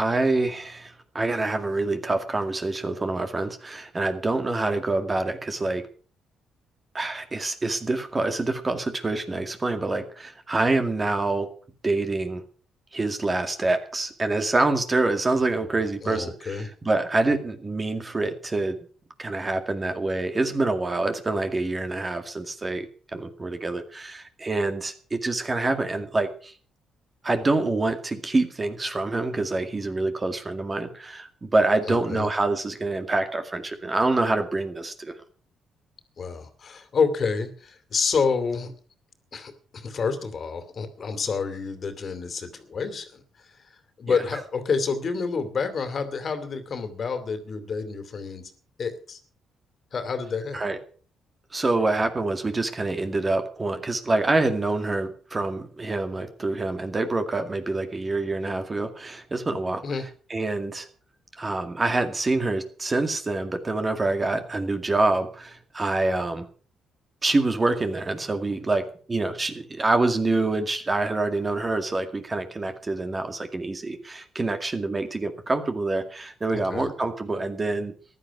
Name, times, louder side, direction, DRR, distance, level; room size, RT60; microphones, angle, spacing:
voice 1, 0.0-5.8 6.9-11.5 11.8-12.4 12.9-18.8 19.2-26.5 27.2-35.1 44.1-44.2 50.5-50.8 51.5-59.8 60.3-60.9 61.4-66.4 67.2-77.9, right 2 dB, 25° right, 7 dB, 2.1 m, -26 dB
voice 2, 16.0-16.7 31.9-32.3 36.2-38.7 39.3-43.2 44.0-48.5 48.8-49.2 49.9-50.6 59.8-60.0 76.7-76.9, left 5 dB, 45° left, 9 dB, 2.6 m, -28 dB
15.0 x 11.0 x 6.0 m, 0.41 s
cardioid pair, 90°, 0 cm